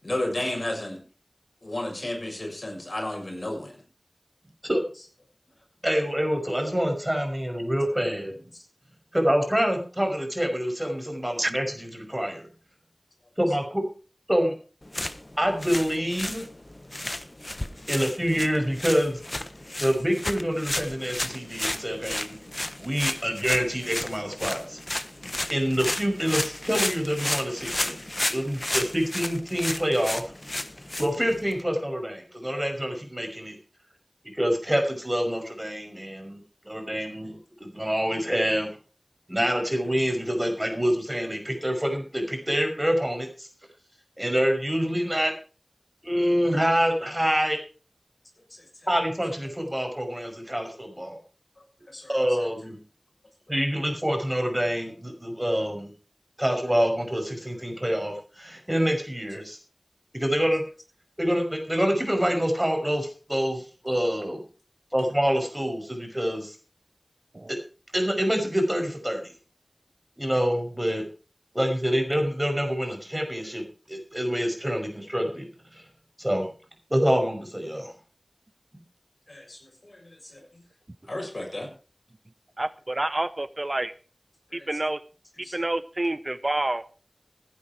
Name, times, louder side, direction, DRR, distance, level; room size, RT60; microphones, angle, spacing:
voice 1, 0.0-1.0 1.6-3.7 48.5-48.7 51.9-52.2 79.3-80.5 81.1-81.7 84.5-84.7 85.4-85.6, left 1 dB, 60° left, 2 dB, 6.8 m, -33 dB
voice 2, 5.8-8.3 9.1-12.4 13.4-13.8 14.3-14.5 15.4-16.4 17.9-19.2 19.8-22.4 22.8-24.8 25.5-28.0 28.3-30.3 31.0-33.6 34.3-36.4 36.7-38.7 39.3-43.5 44.2-45.3 46.0-47.6 48.9-51.2 52.1-52.8 53.5-55.9 56.4-59.6 60.1-60.6 61.2-64.4 64.9-66.6 67.5-67.6 67.9-69.2 70.2-71.0 71.5-75.5 75.7-75.8 76.2-76.5 76.9-77.9, equal, 15° right, 4 dB, 5.6 m, -26 dB
sound 1, 14.8-31.6, left 1 dB, 40° left, 1.1 m, -33 dB
voice 3, 82.6-83.9 84.5-85.0 85.5-86.8, right 2 dB, 50° right, 15 dB, 0.7 m, -28 dB
15.5 x 10.0 x 4.8 m, 0.36 s
wide cardioid pair, 40°, 0 cm